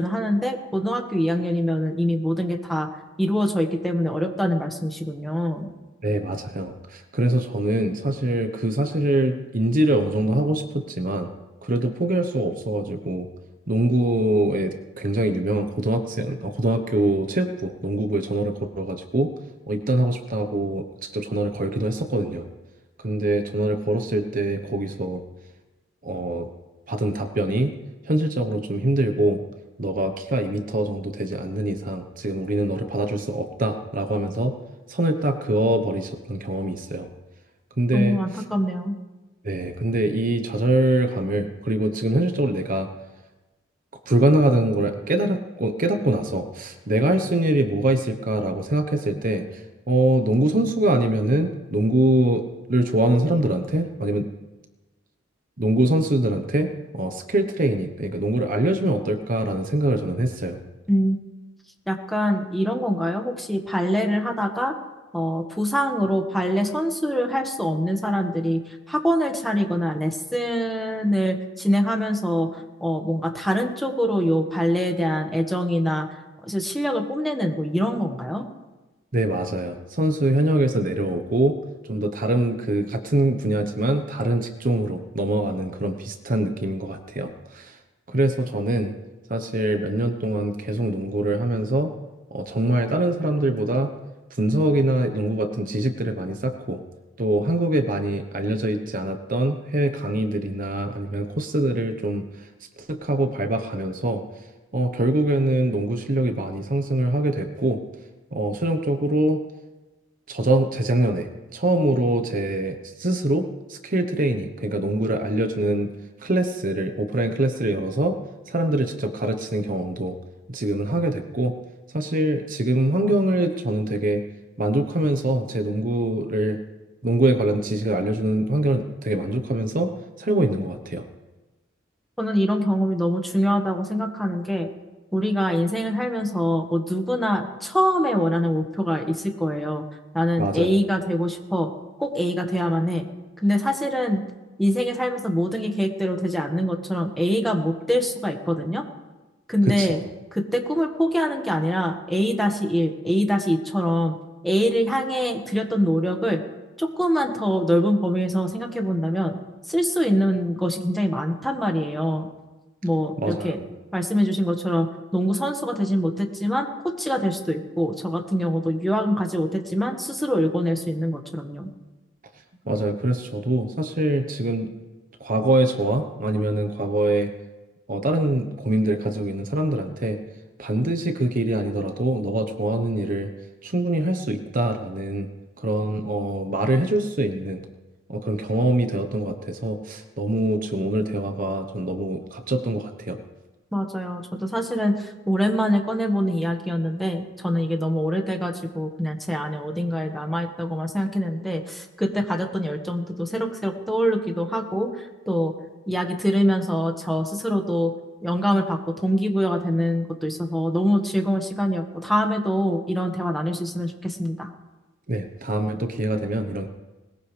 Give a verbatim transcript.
하는데 고등학교 이 학년이면 이미 모든 게 다 이루어져 있기 때문에 어렵다는 말씀이시군요. 네, 맞아요. 그래서 저는 사실 그 사실을 인지를 어느 정도 하고 싶었지만 그래도 포기할 수가 없어가지고 농구에 굉장히 유명한 고등학생, 어, 고등학교 체육부 농구부에 전화를 걸어가지고 어, 입단하고 싶다고 직접 전화를 걸기도 했었거든요. 근데 전화를 걸었을 때 거기서 어, 받은 답변이 현실적으로 좀 힘들고 너가 키가 이 미터 정도 되지 않는 이상 지금 우리는 너를 받아줄 수 없다라고 하면서 선을 딱 그어버리셨던 경험이 있어요. 너무 근데 안타깝네요. 네, 근데 이 좌절감을 그리고 지금 현실적으로 내가 불가능하다는 걸 깨달았고, 깨닫고 나서 내가 할 수 있는 일이 뭐가 있을까라고 생각했을 때, 어, 농구 선수가 아니면은 농구를 좋아하는 사람들한테 아니면 농구 선수들한테 어, 스킬 트레이닝, 그러니까 농구를 알려주면 어떨까라는 생각을 저는 했어요. 음, 약간 이런 건가요? 혹시 발레를 하다가 어, 부상으로 발레 선수를 할 수 없는 사람들이 학원을 차리거나 레슨을 진행하면서 어, 뭔가 다른 쪽으로 요 발레에 대한 애정이나 실력을 뽐내는 뭐 이런 건가요? 네, 맞아요. 선수 현역에서 내려오고 좀 더 다른 그 같은 분야지만 다른 직종으로 넘어가는 그런 비슷한 느낌인 것 같아요. 그래서 저는 사실 몇 년 동안 계속 농구를 하면서 어, 정말 다른 사람들보다 분석이나 농구 같은 지식들을 많이 쌓고 또 한국에 많이 알려져 있지 않았던 해외 강의들이나 아니면 코스들을 좀 습득하고 밟아가면서 어, 결국에는 농구 실력이 많이 상승을 하게 됐고 어, 최종적으로 저전 재작년에 처음으로 제 스스로 스킬 트레이닝, 그러니까 농구를 알려주는 클래스를 오프라인 클래스를 열어서 사람들을 직접 가르치는 경험도 지금은 하게 됐고 사실 지금 환경을 저는 되게 만족하면서 제 농구를 농구에 관련 지식을 알려주는 환경을 되게 만족하면서 살고 있는 것 같아요. 저는 이런 경험이 너무 중요하다고 생각하는 게 우리가 인생을 살면서 뭐 누구나 처음에 원하는 목표가 있을 거예요. 나는 맞아요. A가 되고 싶어. 꼭 A가 돼야만 해. 근데 사실은 인생을 살면서 모든 게 계획대로 되지 않는 것처럼 A가 못 될 수가 있거든요. 그쵸. 근데 그때 꿈을 포기하는 게 아니라 에이 일, 에이 이처럼 A를 향해 들였던 노력을 조금만 더 넓은 범위에서 생각해 본다면 쓸 수 있는 것이 굉장히 많단 말이에요. 뭐, 맞아요. 이렇게 말씀해 주신 것처럼 농구 선수가 되진 못했지만 코치가 될 수도 있고, 저 같은 경우도 유학은 가지 못했지만 스스로 읽어낼 수 있는 것처럼요. 맞아요. 그래서 저도 사실 지금 과거의 저와 아니면은 과거에 어, 다른 고민들을 가지고 있는 사람들한테 반드시 그 길이 아니더라도 너가 좋아하는 일을 충분히 할 수 있다라는 그런 어, 말을 해줄 수 있는 어, 그런 경험이 되었던 것 같아서 너무 지금 오늘 대화가 전 너무 값졌던 것 같아요. 맞아요. 저도 사실은 오랜만에 꺼내보는 이야기였는데, 저는 이게 너무 오래돼가지고 그냥 제 안에 어딘가에 남아있다고만 생각했는데, 그때 가졌던 열정도 또 새록새록 떠오르기도 하고, 또 이야기 들으면서 저 스스로도 영감을 받고 동기부여가 되는 것도 있어서 너무 즐거운 시간이었고, 다음에도 이런 대화 나눌 수 있으면 좋겠습니다. 네, 다음에 또 기회가 되면 이런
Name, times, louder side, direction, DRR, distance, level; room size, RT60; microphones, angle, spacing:
voice 1, 0.0-2.9 3.2-5.7 37.9-39.0 60.9-61.2 61.9-64.7 65.1-68.6 68.9-76.1 76.4-78.5 132.2-134.7 135.1-139.8 140.1-141.7 142.0-143.1 143.4-144.2 144.6-148.8 149.5-150.0 150.3-154.1 154.4-156.4 156.8-159.4 159.7-162.3 162.8-163.6 163.9-164.9 165.1-171.7 193.7-205.5 205.9-207.9 208.2-214.5, equal, ahead, 2 dB, 1.5 m, -24 dB
voice 2, 6.0-11.3 11.6-13.3 13.7-19.3 19.7-20.9 21.1-22.5 23.0-25.2 26.0-26.5 26.9-27.7 28.1-29.4 29.8-34.5 34.9-37.1 37.8-38.2 39.4-42.9 44.1-54.3 55.6-60.6 79.1-81.6 81.9-87.8 88.1-88.9 89.3-91.9 92.3-93.9 94.4-96.8 97.2-102.5 102.9-104.2 104.7-107.8 108.3-109.4 110.3-115.9 116.2-118.2 118.5-120.2 120.5-121.5 121.9-124.2 124.6-126.6 127.0-131.1 140.4-140.8 149.6-150.0 163.2-163.7 172.6-174.7 175.2-177.3 177.9-180.2 180.6-183.3 183.6-185.3 185.6-187.6 188.1-193.2 215.1-216.7, right 1 dB, 45° right, 7 dB, 1.0 m, -24 dB
21.0 x 20.5 x 3.4 m, 1.1 s
head